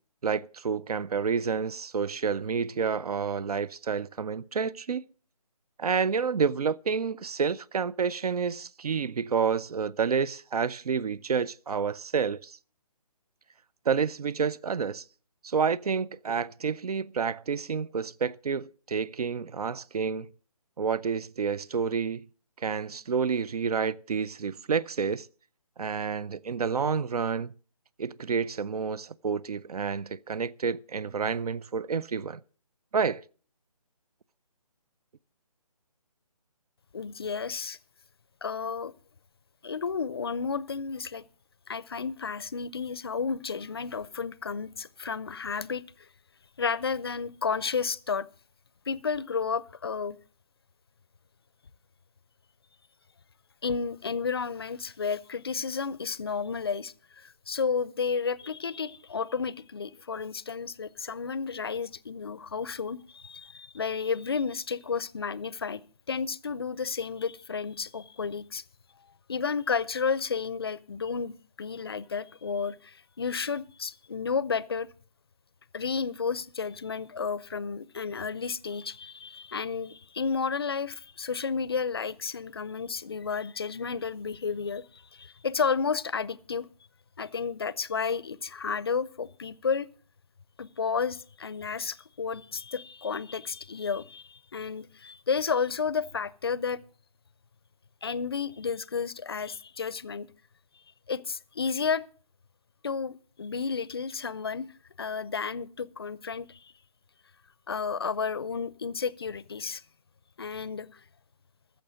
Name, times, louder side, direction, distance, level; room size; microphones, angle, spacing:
voice 1, 0.2-5.0 5.8-12.6 13.9-15.0 15.4-20.3 20.8-22.2 22.6-25.3 25.8-27.5 28.0-32.4 32.9-33.2, right 6 dB, 75° right, 0.5 m, -29 dB
voice 2, 36.9-37.8 38.4-38.9 39.6-41.2 41.7-46.1 46.6-48.3 48.9-50.2 53.6-65.8 66.1-68.6 69.0-74.9 75.7-86.7 87.2-89.9 90.6-96.8 98.0-100.3 101.1-102.0 102.8-104.7 105.0-106.7 107.7-109.8 110.4-111.0, left 5 dB, 40° left, 0.5 m, -32 dB
14.5 x 7.0 x 6.2 m
hypercardioid pair, 170°, 20 cm